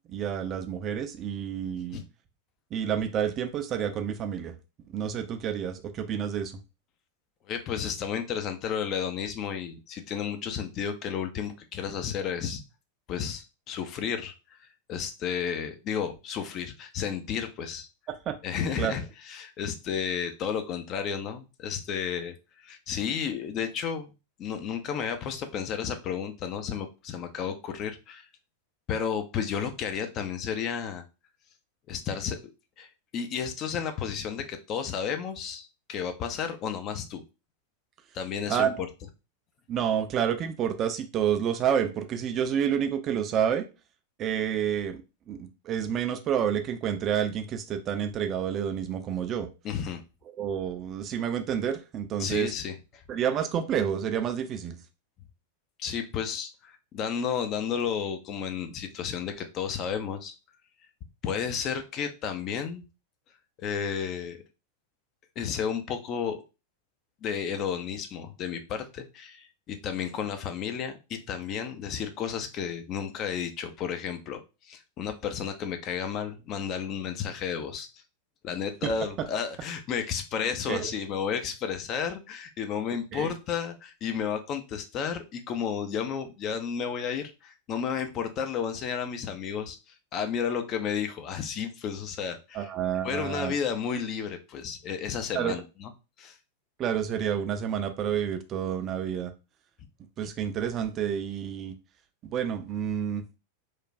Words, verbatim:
y a las mujeres y, y la mitad del tiempo estaría con mi familia. No sé tú qué harías o qué opinas de eso. Oye, pues está muy interesante lo del hedonismo y sí tiene mucho sentido que lo último que quieras hacer es, pues, sufrir. Este, digo, sufrir, sentir, pues. Claro. Este, todo lo contrario, ¿no? Este, sí, de hecho, nu- nunca me había puesto a pensar esa pregunta, ¿no? Se me, se me acaba de ocurrir. Pero pues yo lo que haría también sería estar... se- Y, y esto es en la posición de que todos sabemos que va a pasar o nomás tú. También eso Ah, importa. no, claro que importa si todos lo saben, porque si yo soy el único que lo sabe, eh, es menos probable que encuentre a alguien que esté tan entregado al hedonismo como yo. Ujú. O si me hago entender, Sí, entonces sí. sería más complejo, sería más difícil. Sí, pues dando, dándolo como en situación de que todos sabemos, puede ser que también eh, sea un poco de hedonismo de mi parte y también con la familia y también decir cosas que nunca he dicho. Por ejemplo, una persona que me caiga mal, mandarle un mensaje de voz. La neta, ah, me expreso Ok, así, me voy a expresar y no me ok. importa y me va a contestar y como ya me, ya me voy a ir, no me va a importar, le voy a enseñar a mis amigos, ah, mira lo que me dijo, así pues, o sea, fuera una Ah, vida muy libre pues, e- esa semana, claro, ¿no? claro, sería una semana para vivir toda una vida. Pues qué interesante y bueno, mm,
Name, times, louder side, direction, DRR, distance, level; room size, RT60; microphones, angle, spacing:
voice 1, 0.1-2.0 2.7-4.6 4.9-6.5 18.3-18.4 18.8-19.0 38.5-38.8 39.7-43.6 44.2-45.0 45.3-49.5 50.4-52.5 53.1-54.8 78.8-79.3 80.7-80.9 83.1-83.3 92.5-93.5 95.3-95.6 96.8-99.3 100.2-101.7 102.2-103.2, right 8 dB, 30° right, 7 dB, 0.3 m, -29 dB
voice 2, 7.5-12.6 13.1-14.3 14.6-17.9 18.4-22.3 22.6-24.1 24.4-28.3 28.9-31.0 31.9-32.5 32.8-37.2 38.1-38.9 49.6-50.0 52.2-52.7 55.8-60.3 61.2-62.8 63.6-64.4 65.4-66.4 67.2-77.9 78.4-89.8 90.1-92.7 93.0-95.9 96.2-96.4, left 7 dB, 35° left, 7 dB, 0.4 m, -32 dB
3.1 x 2.1 x 2.5 m, 0.29 s
figure-of-eight pair, 90°, 0 cm